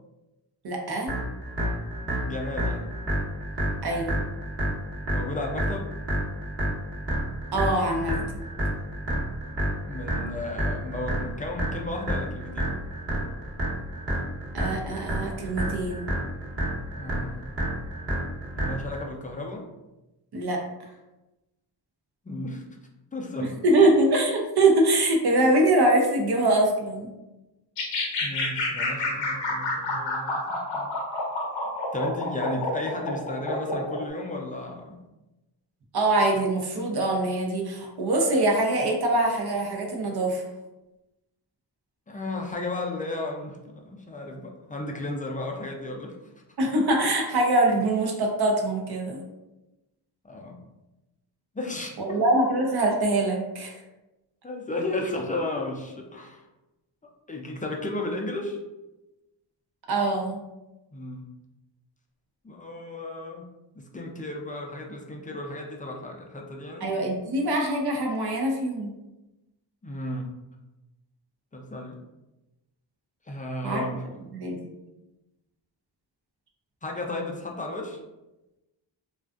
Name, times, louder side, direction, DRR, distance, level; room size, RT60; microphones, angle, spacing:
voice 1, 0.6-1.1 3.8-4.1 7.5-8.2 14.5-16.1 20.3-20.6 23.6-27.1 35.9-40.4 46.6-49.2 52.0-53.7 59.9-60.4 66.8-68.9 73.6-73.8 74.3-74.7, right 2 dB, 50° right, 0 dB, 0.7 m, -23 dB
sound 1, 1.1-19.1, right 1 dB, 30° right, 1.0 m, -30 dB
voice 2, 2.2-2.9 5.1-5.9 9.9-12.7 16.9-17.4 18.5-19.7 22.2-22.6 23.1-23.6 28.2-30.9 31.9-35.0 42.1-46.2 50.2-50.6 51.5-52.2 54.4-56.5 57.0-58.6 60.9-61.3 62.4-63.4 63.8-66.9 69.8-70.3 71.5-72.0 73.3-74.1 76.8-78.0, left 2 dB, 20° left, 1 dB, 0.4 m, -34 dB
sound 2, 27.8-34.0, left 2 dB, 65° left, 0.8 m, -29 dB
2.4 x 2.3 x 2.3 m, 1.0 s
cardioid pair, 60°, 48 cm